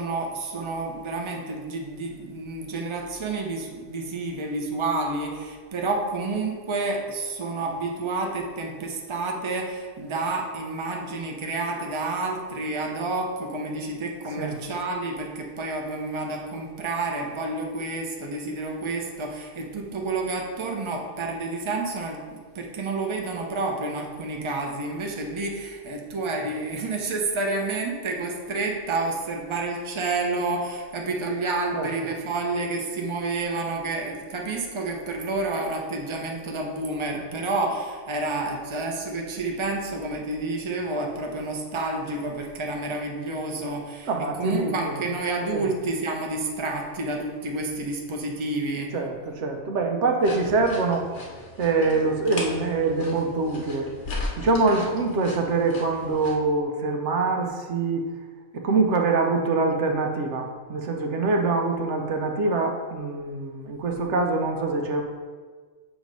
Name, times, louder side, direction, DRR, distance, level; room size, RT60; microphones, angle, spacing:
voice 1, 0.0-44.1 44.4-48.9, right 3 dB, 30° right, 1 dB, 0.7 m, -29 dB
voice 2, 14.2-14.6 31.7-31.9 44.1-45.0 45.5-45.7 48.9-51.1 51.6-53.9 54.4-58.1 58.5-65.0, right 3 dB, 80° right, 3 dB, 1.1 m, -24 dB
sound 1, 50.2-56.4, left 2 dB, 80° left, 1.4 m, -37 dB
7.4 x 3.1 x 5.2 m, 1.5 s
omnidirectional pair, 1.2 m